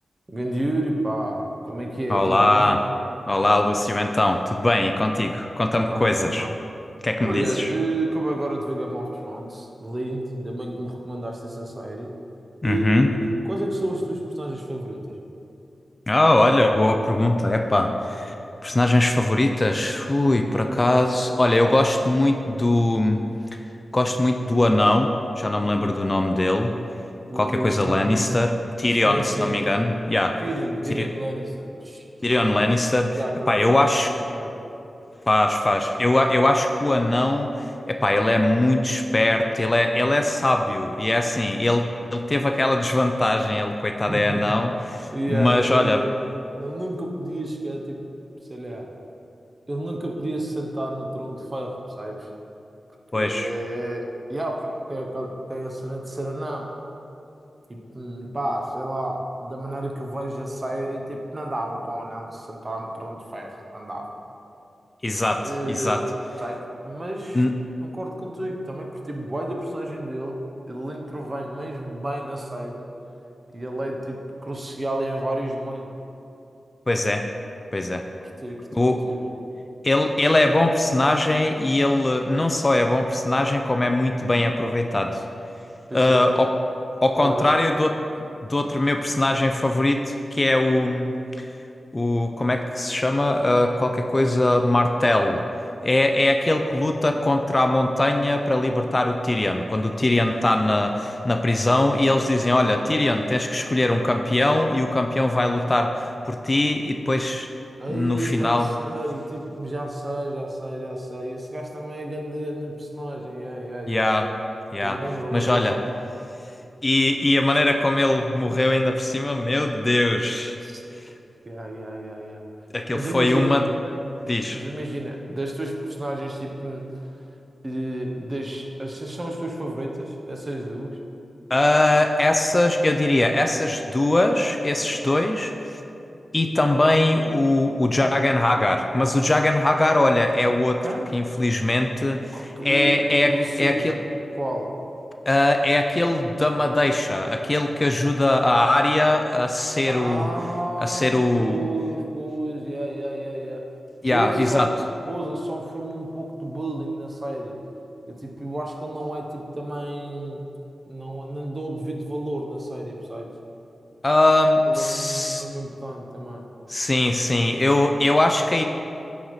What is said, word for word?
Grande Yuri, pá, como é que é? Tudo bem? Olá, olá Lúcio, então, tudo bem? E contigo? Conta-me coisas. O que é que me Olha, dizes? eh, acabei agora de ver Game of Thrones, lindo, ainda bem que me recomendaste essa série. E Uhum. quais é que são as tuas personagens favoritas? Ah, olha, boa pergunta. Epá, personagens favoritas? Ui, por acaso. Olha, eu gosto muito do. Gosto muito do anão, já não me lembro do nome dele. Qualquer coisa O Lannister. Tyrion, Sim, se não me sim, engano. Yeah. Tyrion, Tyrion Tyri- Lannister. Tyrion Lannister. Já, Epá, eu faz acho. sentido. Faz, faz. Eu, a- eu acho que o anão, epá, ele é muito esperto, ele é, ele é sábio. E é assim, ele, ele teve aquela desvantagem, ele, coitado, é anão. Yeah, Mas olha, ele, ele nunca podia chegar, tipo, sei lá, ele nunca podia se sentar no trono de ferro, percebes? pois, É, yeah, porque tem, tem a cena de ser anão. Tipo, pá, sei lá, da maneira que eu vejo a série, tipo, não dava para o anão se sentar no trono de ferro, não dava. exato, exato. Eh, sei, mas Hum, concordo contigo, também curti bué da personagem dele, ele intervém mesmo bem na série e ele é tipo crucial em vários momentos. Pois é, pois é. Curti, curti muito. O, ele, ele é bom personagem e ele não só é bom personagem, como é muito bem aproveitado. Pois é, Ah, ao, ao contrário do, do outro meu personagem favorito, que é o, o como é que se chama? Ah, qualquer coisa martelo. É, é aquele que luta contra a montanha para libertar o Tyrion. Quando o Tyrion está na, na prisão e eles dizem: Olha, Tyrion, tens que escolher um campeão e o campeão vai lutar por ti. E depois, no aí já final, sei, tipo, já sei, já sei, já sei. Esse gajo também é grande, grande personagem, ai, ai, ai. yeah, yeah. Lembro-me, Mas olha, lembro-me. e, e a maneira como ele morreu ainda por cima, meu Deus, Ya, ya, ya, ya. aquilo Mas foi imagina, uma. Diz. mas imagina, das tuas personagens, tipo, eh, das, essas são as tuas favoritas, essas duas? Ah, essas, eu diria, essas duas, esses dois, e também o, o Jagan Hagar. Mas o Jagan Hagar, olha, é o outro que infelizmente é, Que não é, é sei aquele. qual. Ah, é aquele da Madeixa, aquele que ajuda a Arya a ser o, a ser Ah, o, pois, pois, ya, ya, ya, ya. Ele yeah, exato. só, pois, ele só foi um pouco de bullying na série. Eu, tipo, eu acho que ele não é, tipo, também, não, não dou o devido valor na série, percebes? Ahm, Ele é muito, é s- muito importante também. sim, sim, eu, eu acho que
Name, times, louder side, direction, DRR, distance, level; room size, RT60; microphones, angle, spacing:
voice 1, 0.3-2.7 5.7-6.5 7.2-12.1 12.6-15.0 20.6-21.0 27.3-28.3 29.0-29.6 30.4-32.5 33.2-34.1 34.3-34.6 44.1-44.5 45.1-46.2 46.6-48.0 48.5-48.9 49.7-52.3 53.1-56.7 57.7-64.1 65.4-66.0 66.4-67.4 67.8-70.4 70.7-72.9 73.5-75.9 78.2-79.3 85.9-86.3 87.2-87.6 107.8-114.1 114.8-116.0 120.6-120.8 121.4-122.4 122.9-123.7 124.5-127.1 127.6-131.0 140.8-141.1 142.3-144.0 144.4-144.7 149.9-153.7 154.1-154.7 155.1-157.5 158.1-160.5 160.9-163.3 164.7-166.4, right 1 dB, 35° right, 1 dB, 0.7 m, -31 dB
voice 2, 2.1-2.8 3.3-6.5 7.0-7.7 12.6-13.1 16.1-18.3 18.6-23.2 23.5-23.6 23.9-25.1 25.4-26.7 27.4-30.4 31.0-31.1 32.2-33.2 33.5-34.1 35.3-37.5 37.9-41.8 42.1-46.0 53.1-53.5 65.0-66.0 67.3-67.5 76.9-77.2 77.7-78.0 78.7-79.0 79.8-85.2 85.9-86.5 87.0-87.9 88.5-91.1 91.9-95.4 95.8-107.5 107.9-108.7 113.9-114.3 114.7-115.0 115.3-115.8 116.8-120.6 122.7-123.7 124.3-124.6 131.5-135.8 136.3-140.8 141.1-143.9 145.3-150.3 150.8-151.6 154.0-154.7 164.0-165.5 166.7-168.7, left 1 dB, 30° left, 4 dB, 0.3 m, -21 dB
8.6 x 4.1 x 3.1 m, 2.8 s
cardioid pair, 70°, 0 cm